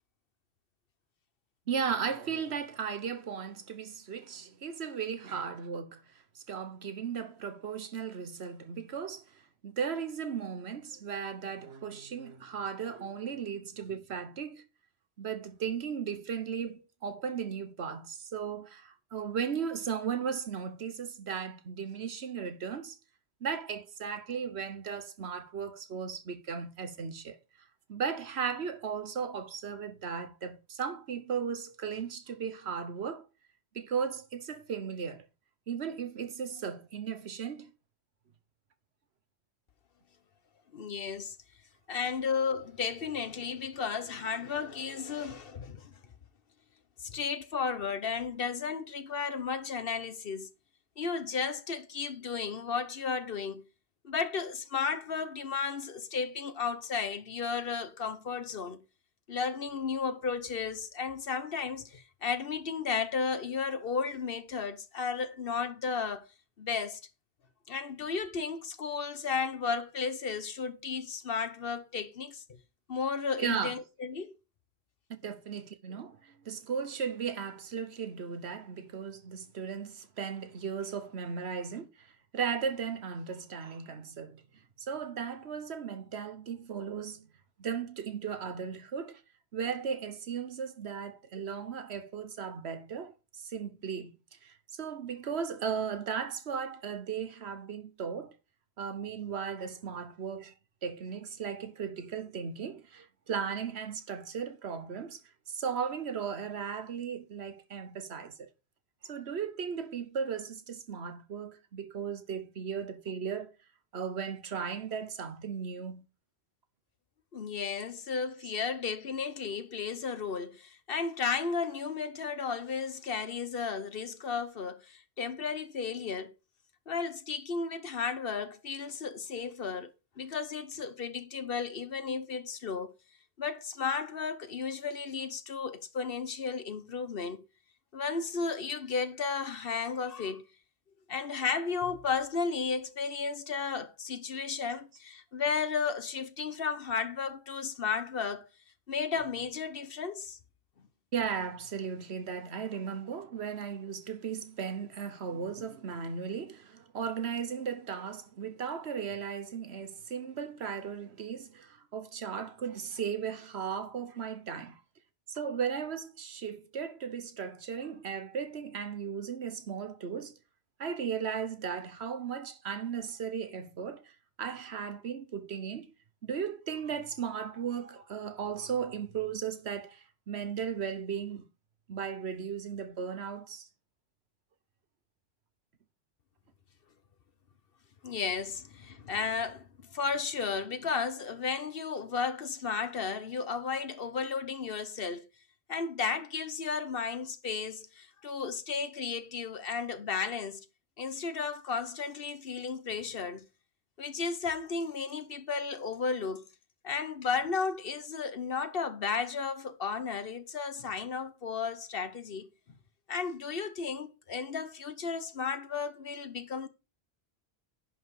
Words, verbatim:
Yeah, I feel that idea points to be switch is a very hard work. Stop giving the proportional result because there is a moments where that pushing harder only leads to be fatigue, but the thinking differently open the new paths. So uh, when you someone was notices that diminishing returns, that exactly when the smart works was become essential. But have you also observed that the, some people will clinch to be hard work because it's a familiar, even if it's a sub- inefficient? Yes, and uh, definitely because hard work is uh, straightforward and doesn't require much analysis. You just keep doing what you are doing. But smart work demands stepping outside your uh, comfort zone, learning new approaches, and sometimes admitting that uh, your old methods are not the best. And do you think schools and workplaces should teach smart work techniques more uh, Yeah, intentionally? definitely, you know, the school should be absolutely do that because the students spend years of memorizing rather than understanding concept. So that was a mentality follows them to, into adulthood where they assumes us that longer efforts are better simply. So because uh, that's what uh, they have been taught. Uh, meanwhile, the smart work techniques like a critical thinking planning and structured problems solving ro- rarely like emphasizer. So do you think the people resist smart work because they fear the failure uh, when trying that something new? Yes, uh, fear definitely plays a role, and trying a new method always carries a risk of uh, temporary failure, while sticking with hard work feels safer because it's predictable even if it's slow. But smart work usually leads to exponential improvement once uh, you get the hang of it. And have you personally experienced a situation where uh, shifting from hard work to smart work made a major difference? Yeah, absolutely. That I remember when I used to be spend uh, hours of manually organizing the task without realizing a simple priorities of chart could save a half of my time. So when I was shifted to be structuring everything and using a small tools, I realized that how much unnecessary effort I had been putting in. Do you think that smart work uh, also improves us that mental well-being by reducing the burnouts? Yes, uh, for sure. Because when you work smarter, you avoid overloading yourself, and that gives your mind space to stay creative and balanced instead of constantly feeling pressured, which is something many people overlook. And burnout is uh, not a badge of honor, it's a sign of poor strategy. And do you think in the future smart work will become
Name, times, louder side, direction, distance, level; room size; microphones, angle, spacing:
voice 1, 1.7-6.0 6.3-9.2 9.6-14.6 15.2-23.0 23.4-27.4 27.9-33.3 33.7-35.2 35.7-37.7 73.4-73.7 75.1-82.1 82.3-84.4 84.8-87.3 87.6-89.2 89.5-94.2 94.4-98.3 98.8-100.5 100.8-105.2 105.5-108.5 109.0-113.5 113.9-116.0 151.1-164.8 165.3-170.4 170.8-174.1 174.4-175.9 176.2-181.5 181.9-183.7, right 7 dB, 80° right, 1.3 m, -36 dB
voice 2, 40.7-41.4 41.9-45.9 47.0-50.5 51.0-53.6 54.0-58.8 59.3-66.3 66.6-67.0 67.7-72.6 72.9-74.3 117.3-126.3 126.9-129.9 130.2-132.9 133.4-137.5 137.9-140.4 141.1-148.5 148.9-150.4 188.0-195.3 195.7-200.6 201.0-203.4 204.0-206.4 206.8-212.5 213.1-216.7, left 5 dB, 65° left, 1.2 m, -34 dB
10.5 x 5.4 x 4.8 m
omnidirectional pair, 1.1 m